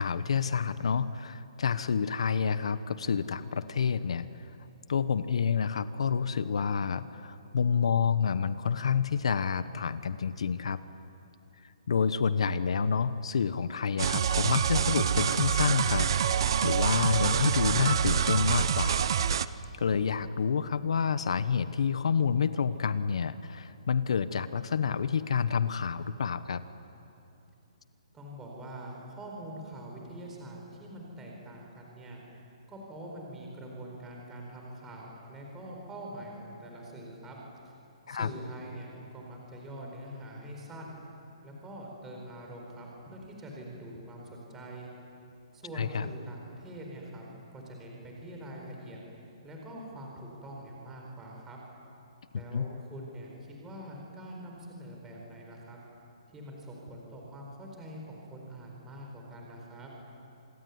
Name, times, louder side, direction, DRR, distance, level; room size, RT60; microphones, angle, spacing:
voice 1, 0.0-4.4 4.9-10.8 11.6-19.1 19.8-26.6 38.1-38.3 45.7-46.1 52.5-52.7, left 6 dB, 70° left, 13 dB, 1.1 m, -28 dB
sound 1, 14.0-19.5, right 8 dB, 50° right, 0.8 m, -26 dB
voice 2, 28.1-32.2 32.7-37.4 38.1-41.0 41.4-44.9 45.5-47.2 47.5-49.0 49.4-51.6 52.3-55.8 56.3-59.9, right 1 dB, 10° right, 0 dB, 4.4 m, -44 dB
27.0 x 22.0 x 9.6 m, 2.7 s
hypercardioid pair, 165°, 3 cm